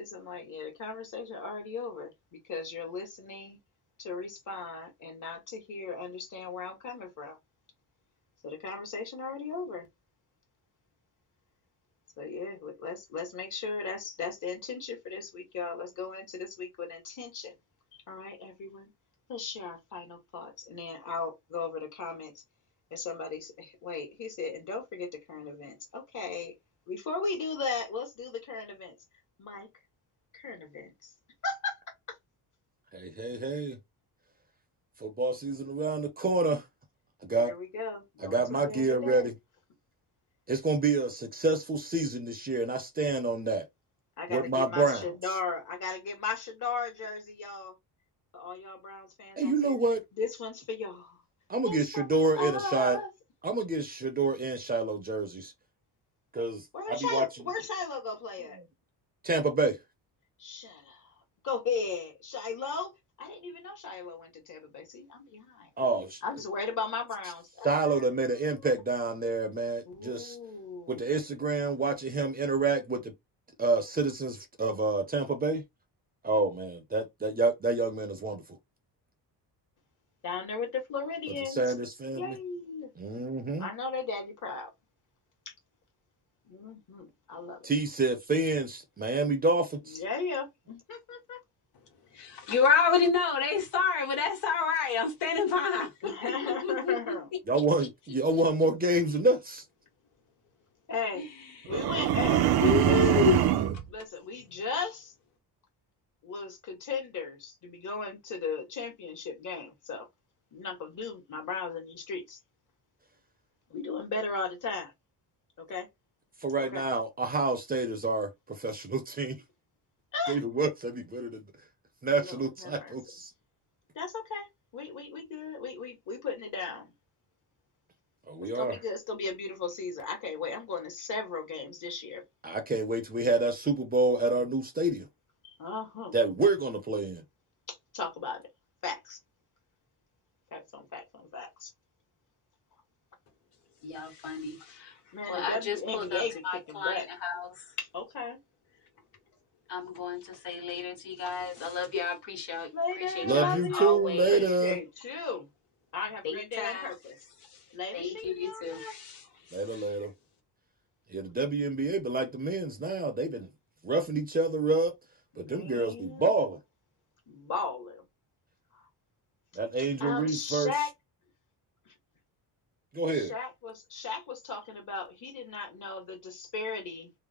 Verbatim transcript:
I'm like, yeah, the conversation already over because you're listening to respond and not to hear, understand where I'm coming from. So the conversation already over. So yeah, let's let's make sure that's that's the intention for this week, y'all. Let's go into this week with intention. All right, everyone. Let's share our final thoughts, and then I'll go over the comments. And somebody, wait, he said, and don't forget the current events. Okay, before we do that, let's do the current events. Mike, current events. hey, hey, hey! Football season around the corner. I got, there we go. I got my gear ready. It's going to be a successful season this year, and I stand on that. I got to get my Shadara. I got to get my Shadara jersey, y'all. For all y'all Browns fans. Hey, you know what? This one's for y'all. I'm going to get Shadora and a Shiloh. I'm going to get Shadora and Shiloh jerseys. Because I be watching. Where's Shiloh going to play at? Tampa Bay. Shut up. Go ahead. Shiloh? I didn't even know Shiloh went to Tampa Bay. See, I'm behind. Oh, I'm just worried about my Browns. Shiloh that made an impact down there, man. Ooh. Just with the Instagram, watching him interact with the uh, citizens of uh, Tampa Bay. Oh man, that that young, that young man is wonderful. Down there with the Floridians, with the Sanders family. Mm-hmm. I know their daddy proud. Mm-hmm. I love it. T said, "Fans, Miami Dolphins." Yeah, yeah. You already know they sorry, but that's all right. I'm standing by. y'all won, y'all won more games than us. Hey, we went. Hey, listen, we just was contenders to be going to the championship game, so I'm not gonna do my Browns in these streets. We doing better all the time. Okay. For right okay. now, Ohio State is our professional team. They the ones that be better than the national no, titles. That's okay. We we we good. We we we putting it down. Oh, we it's are. Gonna be good. It's gonna be a beautiful season. I can't wait. I'm going to several games this year. I can't wait till we have that Super Bowl at our new stadium. Uh-huh. That we're going to play in. Talk about it. Facts. Facts on facts on facts. Y'all funny. Man, well, I just pulled up to my client's house. Okay. I'm going to say later to you guys. I love y'all. I appreciate, appreciate y'all. Love you too. Always. Later. Appreciate you. I have a great day on purpose. Later. Thank you. You too. Later, later. Yeah, the W N B A, but like the men's now, they've been roughing each other up. But them yeah. girls be balling. Balling. That Angel um, Reese first. Shaq, Go ahead. Shaq was Shaq was talking about he did not know the disparity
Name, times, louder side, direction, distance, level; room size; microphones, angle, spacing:
voice 1, 0.0-3.6 4.0-7.4 8.4-9.9 12.2-17.5 18.1-18.9 19.3-22.4 22.9-26.5 26.9-29.0 29.4-29.7 30.3-31.1 31.4-31.8 37.4-39.3 44.2-47.8 48.3-49.8 50.1-51.2 51.6-52.1 52.3-53.1 56.7-58.6 60.4-61.1 61.4-62.9 63.2-68.0 68.4-68.7 69.8-71.2 80.2-81.7 82.1-82.9 83.6-84.7 85.4-85.5 86.4-87.6 89.9-91.4 96.0-97.3 100.9-101.3 101.7-103.2 103.9-105.1 106.2-110.1 110.5-112.4 113.7-114.9 115.6-115.9 116.6-116.8 120.1-120.4 122.1-123.0 123.9-124.5 124.7-126.9 128.4-132.2 134.0-134.4 135.4-136.2 137.7-138.4 138.8-139.2 140.5-141.7 145.1-146.4 146.7-147.1 147.8-148.4 152.7-154.0 154.3-155.5 155.9-157.2 157.7-158.9 165.3-166.3 167.3-168.1 168.7-168.9 170.0-170.9 171.8-171.9 173.1-177.1, left 4 dB, 50° left, 1.5 m, -36 dB
voice 2, 32.9-33.8 35.0-36.7 37.2-37.5 38.2-39.3 40.5-43.6 44.3-45.1 49.4-50.0 51.5-53.0 53.4-55.5 56.3-57.3 59.2-59.8 65.8-66.2 67.6-70.4 70.9-73.1 73.6-75.6 76.2-78.4 81.5-82.4 83.0-83.7 87.6-90.0 97.5-99.6 116.4-119.4 120.3-121.5 122.0-123.3 128.3-128.8 132.4-135.1 136.1-137.2 153.2-154.8 159.5-160.1 161.1-163.5 163.8-164.9 165.4-166.6 169.5-170.7 172.9-173.3, right 3 dB, 20° right, 0.6 m, -28 dB
voice 3, 92.1-97.1 101.1-101.3 101.6-101.7 102.6-103.4 143.8-145.0 145.3-147.7 149.7-152.7 153.0-154.5 156.2-156.9 157.4-157.6 157.9-160.0, left 6 dB, 85° left, 1.5 m, -30 dB
sound 1, 101.7-103.8, right 12 dB, 65° right, 0.6 m, -23 dB
3.3 x 2.1 x 3.4 m
cardioid pair, 150°, 41 cm